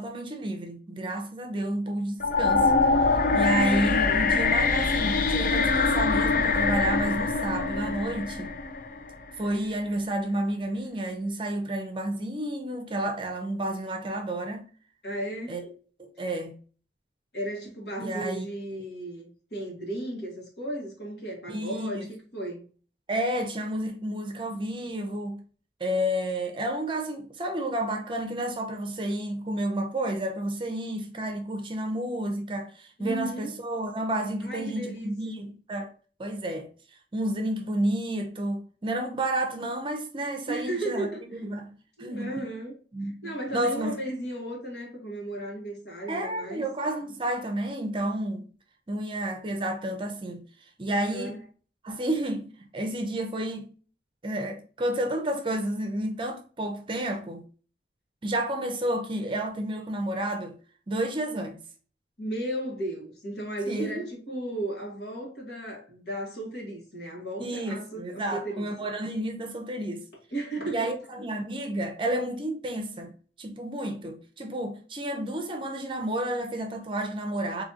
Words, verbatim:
totalmente livre. Graças a Deus, um pouco de descanso. E aí, o dia mais assim, tirei pra descansar mesmo, pra trabalhar, mas no sábado à noite. Foi aniversário de uma amiga minha, a gente saiu pra ir no barzinho, que ela, ela um barzinho lá que ela adora. Ah, é? É. Era tipo E barzinho aí, de. Tem drink, essas coisas? Como que é? Pagode? O que e que foi? é, tinha música, música ao vivo. É, é um lugar assim, sabe, um lugar bacana que não é só pra você ir comer alguma coisa, é pra você ir, ficar ali curtindo a música, vendo as Uhum. pessoas, é um barzinho que Ai, tem que gente delícia. bonita. Pois é, uns drink bonito. Não era muito barato, não, mas né, isso aí te relativa. Aham. Não, mas também Nossa, uma mas vezinha ou outra, né, pra comemorar aniversário, ainda eu mais. quase não saio também, então não ia pesar tanto assim. E aí, Ah, assim, esse dia foi. É, aconteceu tantas coisas em tanto pouco tempo. Já começou que ela terminou com o namorado dois dias antes. meu Deus. Então ali era Sim. tipo a volta da, da solteirice, né? A volta à, Isso, sol- à exato, solteirice. comemorando o início da solteirice. E aí, essa minha amiga, ela é muito intensa, tipo, muito. Tipo, tinha duas semanas de namoro, ela já fez a tatuagem de namorado.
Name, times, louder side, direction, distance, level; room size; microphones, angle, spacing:
voice 1, 0.0-2.7 3.3-8.5 9.4-14.7 15.5-15.7 16.0-16.5 18.0-18.5 21.5-22.1 23.1-25.4 25.8-35.9 36.2-36.7 37.1-41.7 42.0-42.4 42.9-44.0 46.1-48.5 48.9-50.4 50.8-51.3 51.8-53.7 54.2-57.4 58.2-60.5 60.9-61.6 63.6-64.1 67.4-70.1 70.6-73.1 73.4-77.6, right 1 dB, 30° right, 0.5 m, -31 dB
sound 1, 2.2-9.3, left 4 dB, 50° left, 0.4 m, -24 dB
voice 2, 15.0-15.6 17.3-22.7 33.0-33.5 34.4-35.3 40.5-41.2 42.0-42.8 43.2-46.6 50.9-51.4 62.2-68.7 70.3-70.9, right 1 dB, 70° left, 1.6 m, -35 dB
4.1 x 2.7 x 2.7 m
head